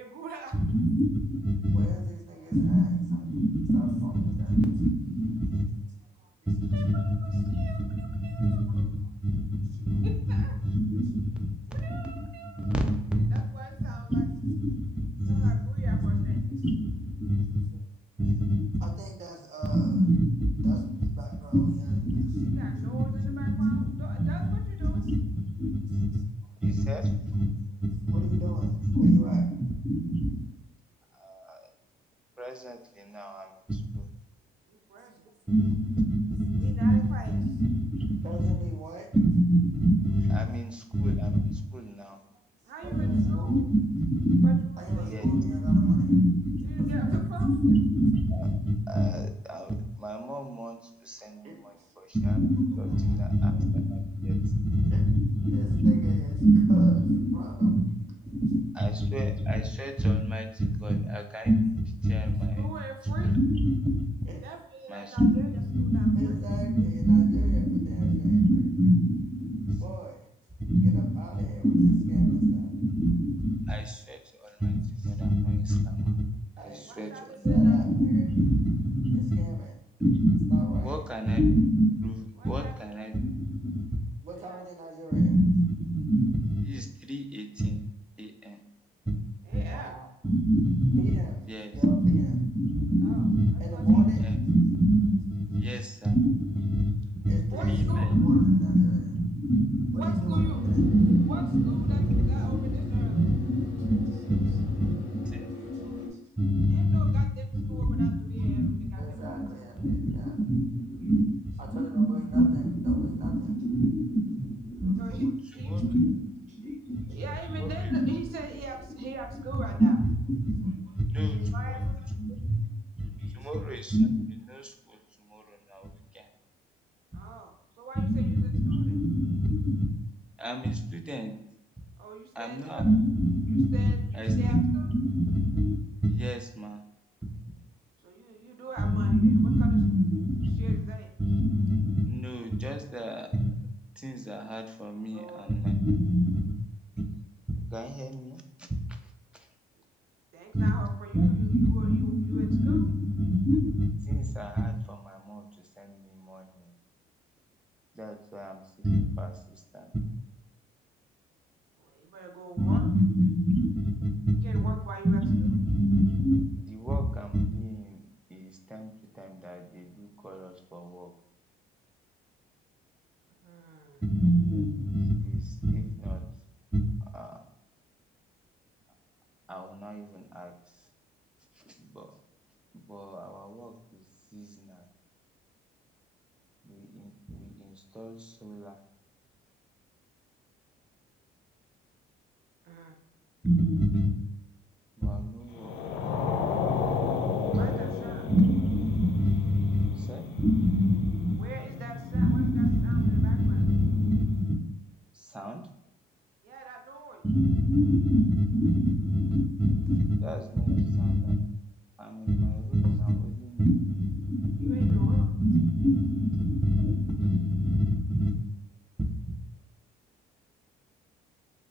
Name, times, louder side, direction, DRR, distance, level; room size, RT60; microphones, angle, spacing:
voice 1, 0.0-0.6 6.7-8.6 10.0-10.5 11.7-12.8 13.3-14.3 15.3-16.4 22.4-25.0 34.7-35.3 36.6-37.3 42.6-43.5 44.4-44.5 44.9-45.3 46.6-47.5 62.5-63.3 64.4-65.5 65.8-66.3 76.8-77.8 82.4-83.0 84.5-84.6 89.4-90.0 93.0-93.3 93.7-93.8 97.5-98.1 99.9-100.6 101.3-102.0 102.3-103.2 106.7-108.6 108.9-109.4 115.0-115.2 115.5-115.9 117.1-120.0 121.3-122.1 127.1-128.9 132.0-132.8 133.5-134.9 138.0-139.8 140.5-141.1 144.9-145.5 150.3-152.9 161.8-162.9 164.3-165.2 173.3-174.0 192.6-193.0 197.5-198.3 201.4-203.6 206.4-207.2 214.6-215.3, right 5 dB, 70° right, 4 dB, 0.7 m, -44 dB
voice 2, 0.5-1.9 2.5-5.6 6.5-11.8 12.2-12.3 12.6-13.4 14.1-17.6 18.2-18.9 19.7-21.1 21.5-26.1 26.6-27.5 27.8-28.4 28.8-30.5 31.2-31.6 32.4-34.0 35.5-38.5 39.1-42.2 42.9-51.5 52.1-57.3 57.6-57.9 58.3-61.6 62.0-62.7 63.2-64.1 64.9-69.8 70.7-76.1 76.6-77.1 77.4-79.4 80.0-83.8 85.1-87.8 88.2-88.6 89.1-89.2 89.5-89.6 90.2-91.2 91.5-93.5 93.8-96.9 97.2-105.5 105.8-105.9 106.4-107.2 107.5-109.5 109.8-115.3 115.6-117.0 117.6-118.1 119.5-121.9 122.2-122.6 123.0-125.0 125.3-125.9 126.1-126.3 128.0-129.9 130.4-131.3 132.4-133.9 134.2-136.8 138.8-140.7 141.2-143.5 144.0-146.5 147.7-148.7 150.5-150.7 151.1-155.4 155.8-156.7 158.0-159.3 159.7-159.9 162.6-164.6 165.0-168.0 168.3-171.1 174.0-176.2 176.7-176.8 177.1-177.4 179.5-180.5 181.7-182.1 182.7-184.0 184.3-184.8 186.6-188.8 193.4-194.1 195.0-196.2 197.5-197.7 198.3-201.4 202.1-204.6 205.3-205.6 207.2-211.4 212.0-218.3, equal, 5° right, 4 dB, 0.5 m, -26 dB
voice 3, 1.7-2.9 3.7-4.5 6.1-6.3 8.8-8.9 9.8-10.0 17.3-17.4 18.8-20.0 20.6-20.8 21.1-21.9 28.0-29.4 35.0-35.2 38.2-39.1 42.2-42.4 42.8-43.6 44.8-46.0 46.8-47.2 51.2-52.0 52.9-53.3 54.9-55.0 55.5-56.3 56.7-57.0 57.3-57.7 64.2-64.5 66.2-68.4 69.8-70.3 70.8-72.6 76.6-78.3 79.1-79.8 80.5-81.0 84.2-85.3 89.6-90.1 91.0-92.3 93.6-94.2 97.3-98.9 99.9-100.8 105.5-106.3 109.0-110.4 111.6-113.5 116.6-116.8 117.1-117.2 121.2-121.3 121.7-121.8 123.0-123.6, right 3 dB, 40° right, 2 dB, 0.9 m, -45 dB
sound 1, 100.4-106.1, left 2 dB, 45° left, 0.9 m, -38 dB
sound 2, 195.6-204.3, left 6 dB, 80° left, 0.5 m, -33 dB
3.1 x 3.0 x 2.6 m, 0.81 s
cardioid pair, 110°, 17 cm